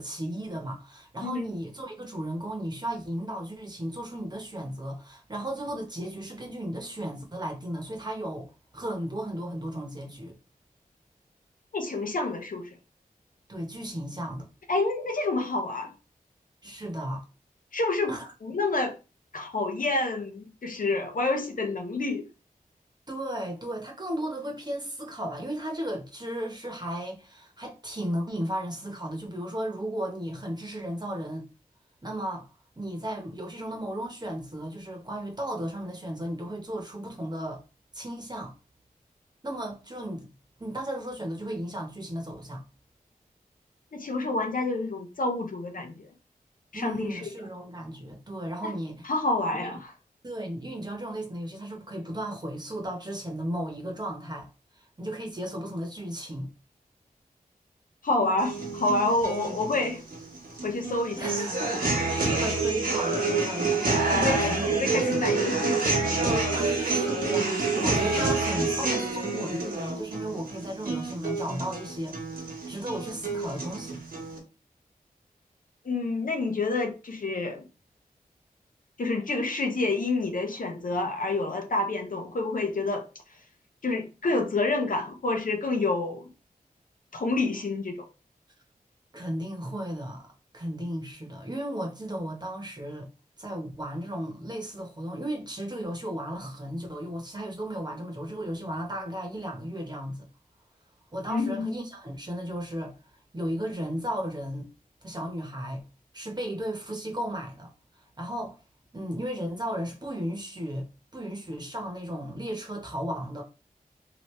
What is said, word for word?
奇异的嘛。然后你作为一个主人公，你需要引导剧情，做出你的选择，然后最后的结局是根据你的选择来定的，所以它有很多很多很多种结局。剧情向的，是不是？对，剧情向的。哎，那那这种好玩。是的。是不是不那么考验就是玩游戏的能力？对对，它更多的会偏思考吧，因为它这个其实是还还挺能引发人思考的。就比如说，如果你很支持人造人，那么你在游戏中的某种选择，就是关于道德上面的选择，你都会做出不同的倾向。那么就是你你当下做出的选择，就会影响剧情的走向。那岂不是玩家就有一种造物主的感觉？上帝视角这种感觉，对，然后你好好玩呀。对，因为你知道这种类型的游戏，它是可以不断回溯到之前的某一个状态，你就可以解锁不同的剧情。好玩，好玩，我我我会回去搜一下。可以考虑一下。我再赶紧买一个。我觉得它很放松我的一点，就是因为我可以在这种游戏里面找到一些值得我去思考的东西。嗯，那你觉得就是就是这个世界因你的选择而有了大变动，会不会觉得就是更有责任感，或者是更有同理心这种？肯定会的，肯定是的，因为我记得我当时在玩这种类似的活动，因为其实这个游戏我玩了很久，因为我其他游戏都没有玩这么久，这个游戏玩了大概一两个月这样子。我当时印象很深的就是有一个人造人的小女孩是被一对夫妻购买的，然后嗯，因为人造人是不允许不允许上那种列车逃亡的，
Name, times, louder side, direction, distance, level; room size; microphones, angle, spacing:
voice 1, 0.0-8.5 8.7-10.4 13.5-14.5 16.6-17.2 18.1-18.3 23.1-31.5 32.0-32.5 32.8-37.6 37.9-38.5 39.4-40.3 40.6-42.6 46.7-49.1 49.5-49.7 50.2-54.5 55.0-56.5 61.2-65.4 66.5-74.0 89.1-90.3 90.5-93.1 93.4-100.2 101.1-103.0 103.3-104.7 105.0-105.8 106.1-107.7 108.2-108.6 108.9-110.9 111.1-113.4, right 1 dB, 25° right, 1.1 m, -35 dB
voice 2, 11.7-12.7 14.7-15.9 17.7-18.1 18.4-18.9 19.3-22.3 43.9-46.1 46.7-47.3 48.6-48.7 49.0-49.9 58.0-60.0 60.6-61.3 64.1-65.9 75.8-77.7 79.0-83.1 83.8-86.3 87.1-88.0 101.3-101.7, left 2 dB, 65° left, 0.8 m, -28 dB
sound 1, 58.4-74.4, right 3 dB, 70° right, 1.3 m, -28 dB
3.0 x 2.7 x 3.2 m
cardioid pair, 45°, 15 cm